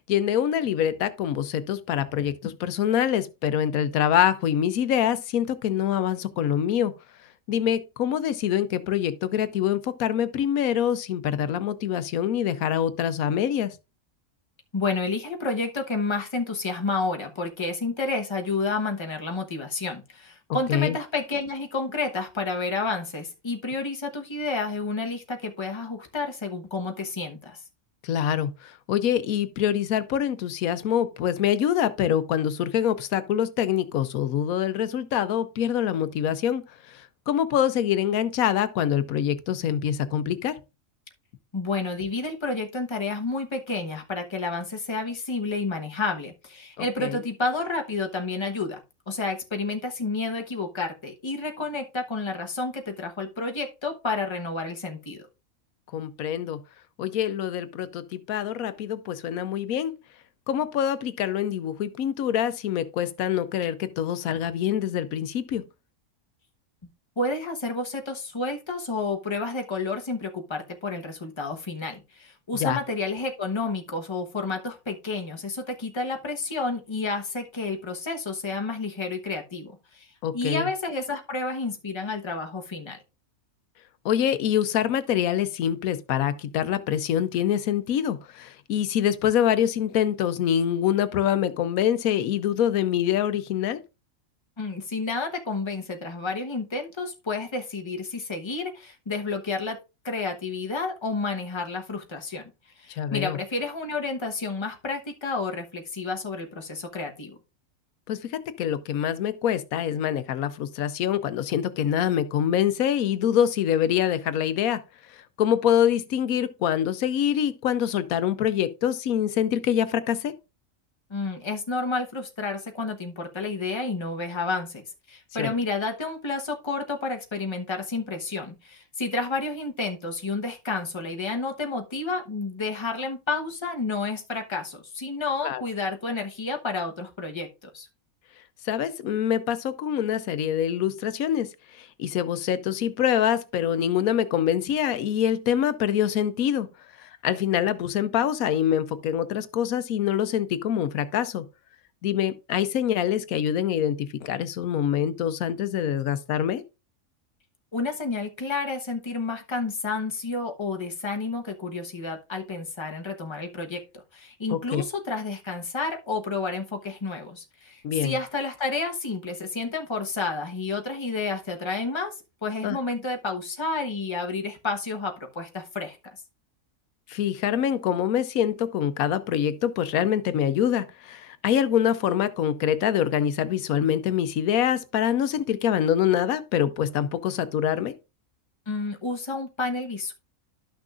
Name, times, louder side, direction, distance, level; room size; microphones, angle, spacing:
voice 1, 0.1-6.9 7.5-13.8 20.7-21.0 28.0-36.6 36.9-40.6 46.8-47.2 55.9-56.6 57.0-59.9 60.5-65.6 72.6-72.8 80.2-80.7 84.0-93.8 103.0-103.4 108.1-108.3 108.6-114.8 115.1-120.3 125.4-125.5 135.4-135.6 138.6-146.7 147.0-151.4 152.0-156.6 164.5-164.8 167.8-168.1 172.6-172.8 177.1-187.9, left 10 dB, 90° left, 1.1 m, -25 dB
voice 2, 14.7-27.6 41.5-48.8 49.1-55.2 67.2-83.0 94.6-99.8 100.0-102.4 102.8-107.4 121.1-137.9 157.7-163.8 164.1-172.1 172.4-176.0 188.7-190.1, left 3 dB, 20° left, 1.1 m, -30 dB
12.5 x 6.0 x 2.5 m
omnidirectional pair, 1.4 m